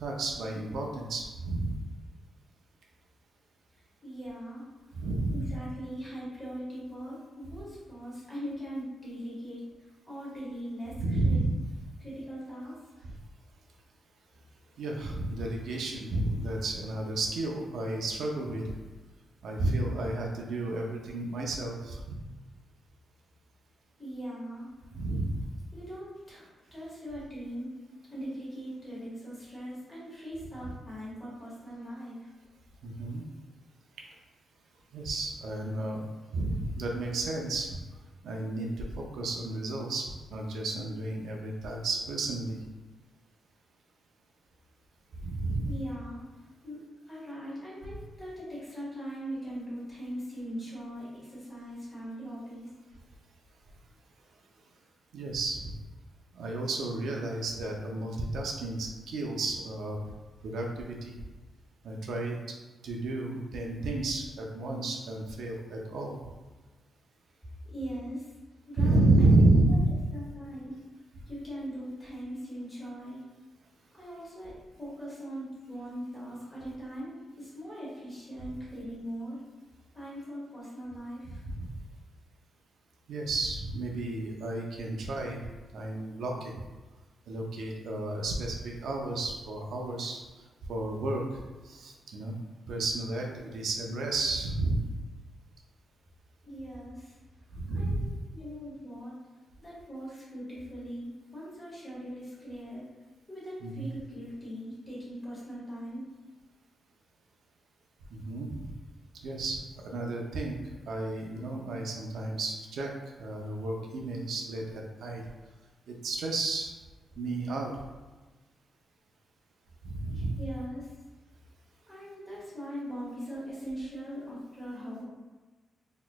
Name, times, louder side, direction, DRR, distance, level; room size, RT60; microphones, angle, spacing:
voice 1, 0.0-1.7 4.9-5.5 11.0-11.5 14.8-18.7 19.4-22.2 25.0-25.4 32.8-33.2 34.9-36.0 36.3-37.8 38.2-42.6 45.2-45.7 55.1-55.7 56.3-60.0 60.4-61.1 61.8-62.4 62.8-66.2 68.8-69.9 81.4-81.7 83.1-85.4 85.7-86.5 87.3-90.2 90.7-91.3 91.6-92.4 92.7-94.9 97.5-98.0 103.6-103.9 108.1-108.7 109.2-112.9 113.2-115.2 116.0-116.7 117.2-117.7 119.8-120.4, right 2 dB, 75° right, 0 dB, 0.5 m, -31 dB
voice 2, 4.0-4.7 5.3-9.6 10.1-11.4 12.0-12.7 24.0-24.7 25.7-27.8 28.1-32.3 45.7-46.2 46.6-46.8 47.1-52.7 67.6-68.3 68.7-69.4 70.1-70.8 71.3-73.3 73.9-79.4 79.9-81.4 96.4-97.1 97.7-98.1 98.3-99.1 99.6-102.8 103.3-106.1 120.1-120.9 121.9-125.1, equal, 15° left, -8 dB, 1.5 m, -40 dB
4.0 x 2.9 x 2.2 m, 1.2 s
wide cardioid pair, 140°, 0 cm